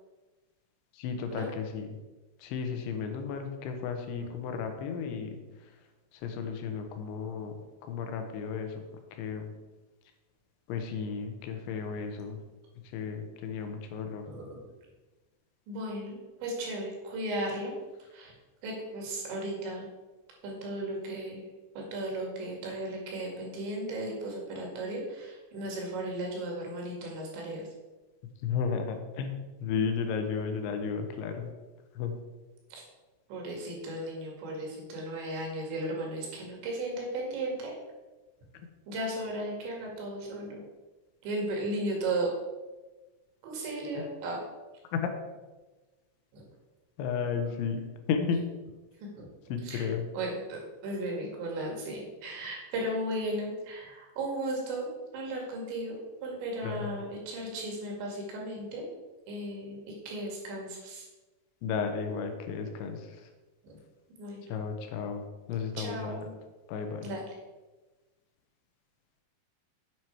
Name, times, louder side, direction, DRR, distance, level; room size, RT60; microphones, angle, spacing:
voice 1, 0.9-2.0 2.4-5.4 6.2-7.5 7.8-8.8 9.2-9.5 10.7-12.4 12.9-14.2 28.4-31.5 32.0-32.1 44.0-44.1 44.9-45.1 47.0-48.5 49.5-50.1 56.6-56.9 61.6-63.2 64.5-65.2 65.5-66.3 66.7-67.1, left 6 dB, 80° left, 6 dB, 3.2 m, -33 dB
voice 2, 14.2-14.6 15.7-17.7 18.1-18.3 18.6-19.9 20.4-21.4 21.8-27.6 32.7-32.8 33.3-37.8 38.9-40.6 41.2-42.3 43.4-44.4 46.3-46.4 49.2-49.3 49.6-56.0 56.2-58.9 59.3-59.8 60.1-61.1 63.6-63.8 64.2-64.4 65.8-66.3 67.0-67.2, right 1 dB, 70° right, -1 dB, 4.4 m, -35 dB
9.1 x 7.7 x 4.7 m, 1.2 s
omnidirectional pair, 5.4 m